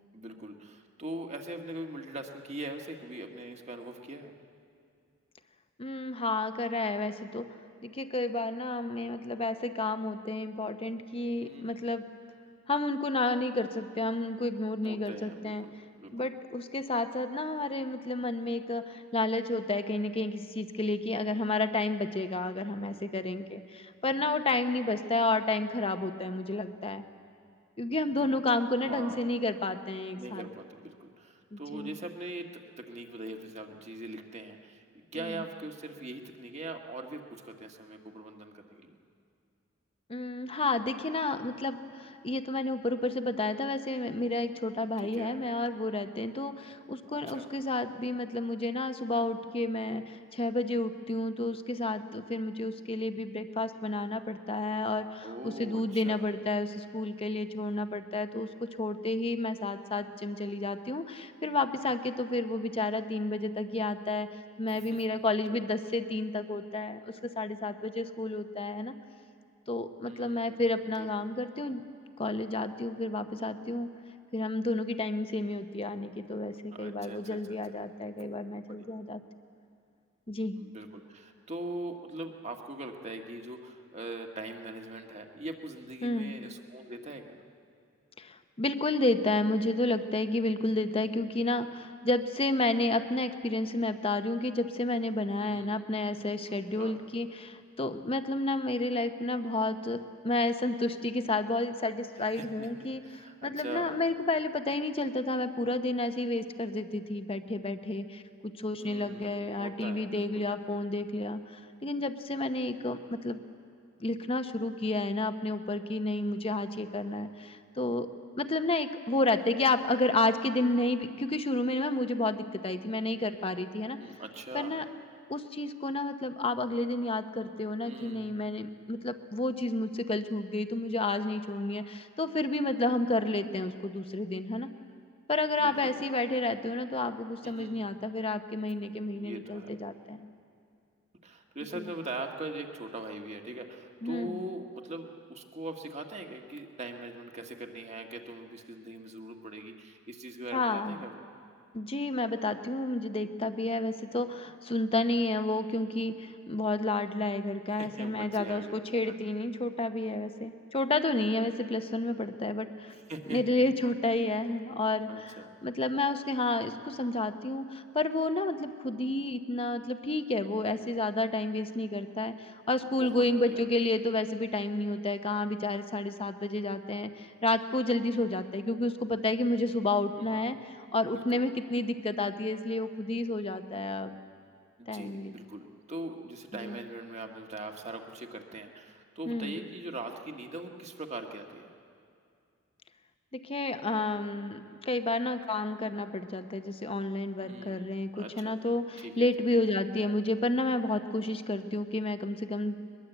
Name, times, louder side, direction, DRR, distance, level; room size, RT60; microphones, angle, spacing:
voice 1, 0.1-4.4 11.4-11.8 14.8-16.3 28.2-28.4 28.9-29.3 30.1-34.8 35.1-39.0 45.0-45.4 47.1-47.5 55.2-56.2 64.7-65.0 65.5-65.6 70.0-70.6 71.0-71.1 76.7-77.4 78.1-78.3 80.6-87.4 95.4-95.9 96.5-97.0 102.2-103.9 108.8-110.5 124.0-124.8 127.8-128.3 135.6-135.9 137.4-137.9 139.1-139.7 141.2-151.1 157.7-158.8 159.1-159.2 162.9-163.6 165.1-165.5 172.8-173.6 180.2-180.4 181.1-181.2 184.8-191.7 197.4-197.9 198.2-198.5 199.0-199.6, right 2 dB, 35° right, 4 dB, 1.6 m, -42 dB
voice 2, 5.8-7.5 7.8-12.0 12.7-15.6 16.1-27.0 27.8-30.4 31.5-32.0 35.2-35.4 40.1-64.3 64.6-69.0 69.7-71.8 72.2-73.9 74.3-79.2 80.3-80.6 86.0-86.3 88.2-108.2 108.6-113.4 114.0-118.1 118.4-124.2 124.5-124.8 125.3-134.7 135.3-140.3 141.7-141.9 144.0-144.4 150.5-151.0 151.7-162.9 163.3-184.2 184.9-185.3 186.6-186.8 189.3-189.6 193.3-202.9, left 2 dB, 30° left, 9 dB, 0.9 m, -31 dB
22.0 x 21.5 x 8.1 m, 2.3 s
head